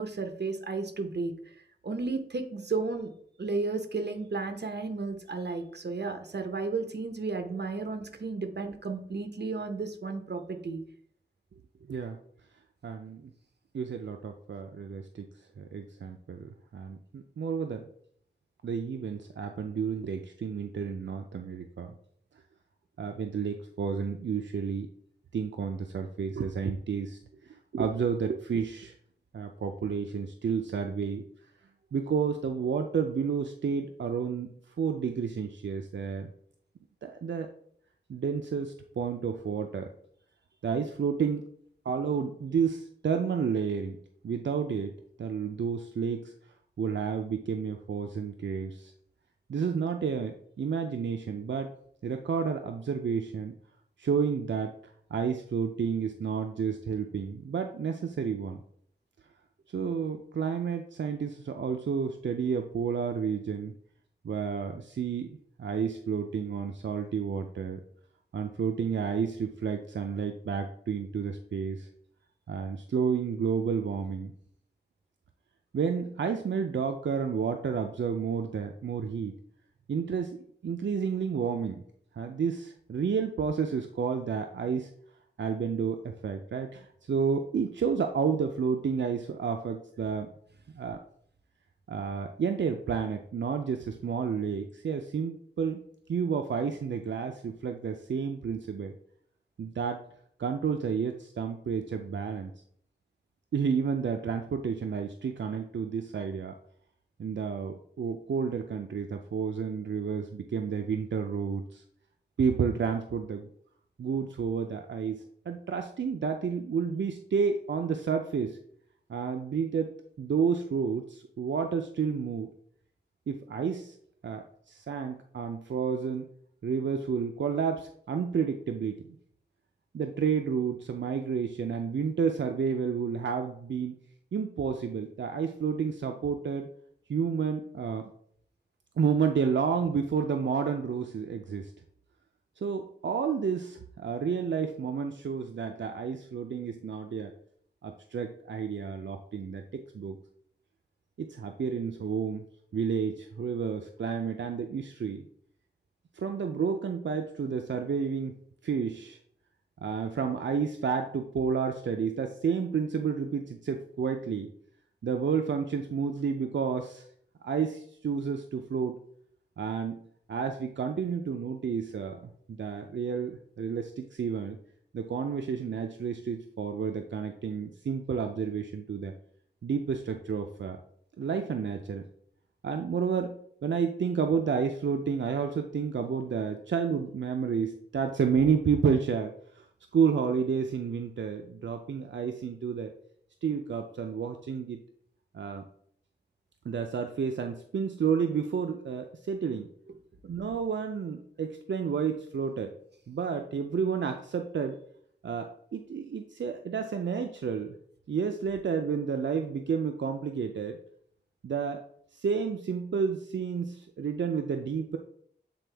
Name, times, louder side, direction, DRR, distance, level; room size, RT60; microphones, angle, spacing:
voice 1, 0.0-1.3 1.8-3.1 3.4-10.8, right 3 dB, 65° right, 6 dB, 0.9 m, -33 dB
voice 2, 12.8-13.3 13.7-15.2 15.6-17.9 18.6-22.0 23.0-24.9 25.3-28.9 29.3-31.2 31.9-36.3 37.0-37.5 38.1-39.9 40.6-41.5 41.9-44.0 44.2-44.9 45.2-46.3 46.8-48.9 49.5-51.7 52.0-53.5 54.0-54.7 55.1-58.6 59.7-63.7 64.2-67.8 68.3-71.9 72.5-74.3 75.7-79.4 79.9-81.8 82.1-84.9 85.4-90.3 90.7-91.0 91.9-95.8 96.1-98.9 99.6-100.0 100.4-102.5 103.5-106.5 107.2-111.8 112.4-113.5 114.0-118.6 119.1-119.9 120.2-122.5 123.3-123.9 124.2-126.3 126.6-129.2 129.9-134.0 134.3-136.7 137.1-138.1 139.0-141.7 142.6-147.3 147.8-150.2 151.2-152.4 152.7-155.3 156.1-158.4 158.6-159.2 159.8-164.5 165.0-167.1 167.4-169.0 169.6-170.0 170.3-174.6 174.9-179.1 179.6-180.8 181.2-182.0 182.6-183.4 183.6-189.6 189.9-192.9 193.4-194.8 195.3-195.6 196.7-199.7 200.2-202.7 203.1-204.8 205.2-207.7 208.1-210.8 211.4-211.8 212.1-215.0, right 6 dB, 85° right, 5 dB, 0.4 m, -30 dB
7.7 x 4.1 x 3.4 m, 0.65 s
wide cardioid pair, 80°, 18 cm